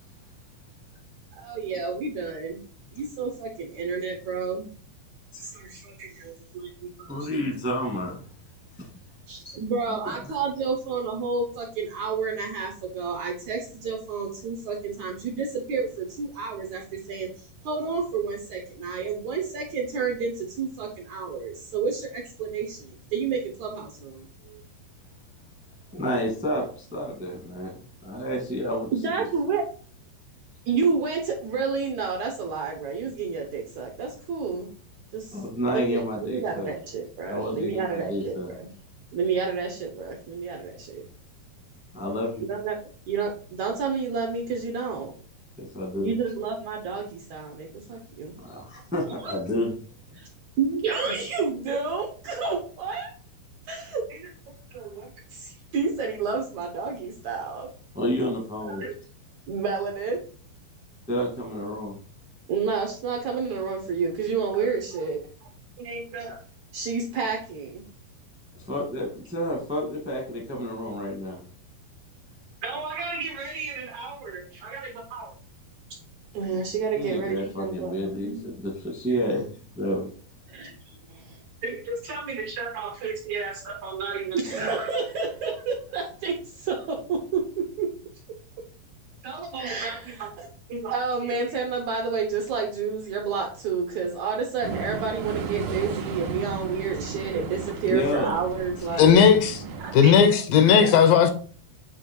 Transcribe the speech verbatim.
Oh yeah, we done. You so fucking internet, bro. What are you talking about? Bro, I called your phone a whole fucking hour and a half ago. I texted your phone two fucking times. You disappeared for two hours after saying, hold on for one second now. And one second turned into two fucking hours. So what's your explanation? Then you make a Clubhouse room. Nah, stop, stop that, man. I actually, I was... That's what... You went to... Really? No, that's a lie, bro. You was getting your dick sucked. That's cool. Just... I was not getting my dick sucked. Leave me out of that shit, bro. Leave me out of that shit, bro. Let me out of that shit, bro. Let me out of that shit. I love you. Don't, you don't, don't tell me you love me because you don't. Yes, I do. You just love my doggy style, nigga. Fuck you. Wow. I do. Yo, you do? What? He said he loves my doggy style. Oh, you on the phone with? Melanin. They'll come in the room. No, she's not coming in the room for you because you want weird shit. She's packing. Fuck that. Tell her, fuck the packet. They come in the room right now. No, I gotta get ready in an hour. I gotta go out. Yeah, she gotta get ready. That fucking busy. She had, so. Just tell me to shut off fix the ass stuff. I'm not even there. I think so. Oh man, Tamna, by the way, just like Jews, you're blocked too, because all of a sudden everybody want to get busy and be on weird shit and disappear yeah. for hours. Like, the Knicks, the Knicks, the Knicks, I was watching.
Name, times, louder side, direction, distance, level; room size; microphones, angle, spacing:
voice 1, 1.4-2.6 2.9-4.7 5.4-7.4 9.3-24.6 28.9-29.6 30.7-34.7 35.1-35.4 35.7-38.7 39.1-41.0 42.4-42.8 43.1-45.1 46.0-48.3 49.1-49.3 50.2-50.3 50.6-53.1 53.7-54.3 54.7-57.7 58.7-58.9 59.5-60.2 62.5-65.5 65.8-66.4 66.7-67.8 72.6-75.3 76.3-78.4 80.5-80.7 81.1-87.9 89.2-99.3 99.8-100.4 100.8-101.0, right 5 dB, 70° right, 1.8 m, -30 dB
voice 2, 7.1-8.2 8.8-8.9 9.4-9.6 10.0-10.3 25.9-29.3 35.3-36.7 37.3-38.5 41.9-42.4 45.6-46.1 48.4-49.7 57.9-58.9 61.1-62.0 68.6-71.4 76.9-79.5 79.7-80.1 97.8-98.4, equal, 5° right, 0.7 m, -30 dB
sound 1, 94.6-100.1, right 5 dB, 85° right, 3.0 m, -34 dB
voice 3, 99.0-99.6 99.9-101.3, left 7 dB, 75° left, 2.3 m, -16 dB
8.3 x 3.1 x 4.6 m
omnidirectional pair, 4.3 m